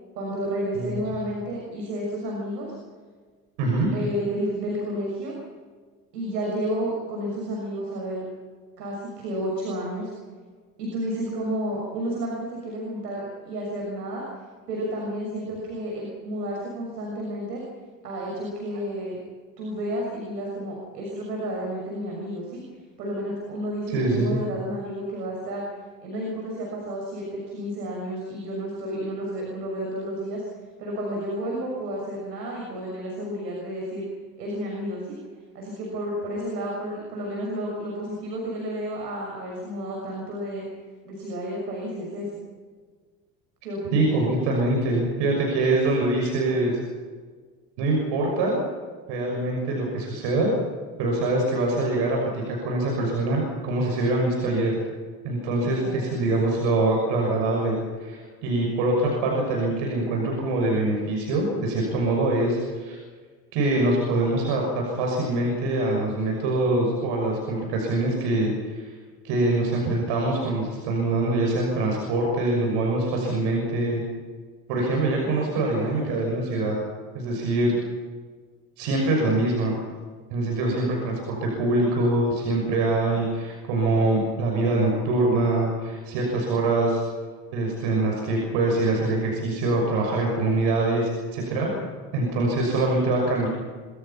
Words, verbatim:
Cuando regresé nuevamente hice estos amigos eh, del, del colegio y ya llevo con estos amigos, a ver, casi que ocho años. Y tú dices como uno solamente se quiere juntar y hacer nada, pero también siento que el mudarse constantemente ha hecho que tú veas y digas como, esto es verdaderamente mi amigo, ¿sí? Por lo menos uno dice, Sí, tengo de sí. verdad un amigo que va a estar, eh, no importa si ha pasado siete quince años y yo no estoy, no, lo sé, no lo veo todos los días, pero cuando yo vuelvo puedo hacer nada y puedo tener la seguridad de decir, es mi amigo, ¿sí? Así que por, por ese lado, por, por lo menos lo, lo positivo que yo le veo a haberse mudado tanto de, de ciudad y de país es ese. ¿Qué Sí, opinas? completamente. Fíjate que es donde dices, no importa realmente lo que suceda, pero sabes que vas a llegar a platicar con esa persona como si se hubieran visto ayer. Entonces, eso es, digamos, lo, lo agradable. Y por otra parte, también que le encuentro como de beneficio, de cierto modo, es que nos podemos adaptar fácilmente a los métodos o a las complicaciones que, que nos enfrentamos cuando se están mudando, ya sea en transporte, nos movemos fácilmente. Por ejemplo, ya conozco la dinámica de una ciudad, es decir, siempre es la misma. En el sentido, siempre hay transporte público, siempre hay como la vida nocturna, ciertas horas este, en las que puedes ir a hacer ejercicio, trabajar en comunidades, etcétera. Entonces solamente va a cambiar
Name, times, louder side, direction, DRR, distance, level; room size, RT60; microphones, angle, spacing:
voice 1, 0.1-2.7 3.9-5.3 6.1-8.2 8.8-10.1 10.8-14.2 14.7-17.6 18.0-19.2 19.6-22.6 23.0-25.6 26.0-30.4 30.8-34.0 34.4-35.2 35.5-40.6 41.0-42.4 43.6-44.1 55.6-56.2 75.2-76.2, equal, 80° right, -2 dB, 6.6 m, -31 dB
voice 2, 3.6-3.9 23.9-24.4 43.9-46.8 47.8-48.6 49.1-50.5 51.0-54.8 55.2-63.0 63.5-68.9 69.2-74.0 74.7-76.8 77.1-77.8 78.8-79.7 80.3-87.0 87.5-91.7 92.1-93.5, right 2 dB, 65° right, 0 dB, 6.7 m, -24 dB
24.5 x 22.5 x 5.8 m, 1.5 s
hypercardioid pair, 65°, 48 cm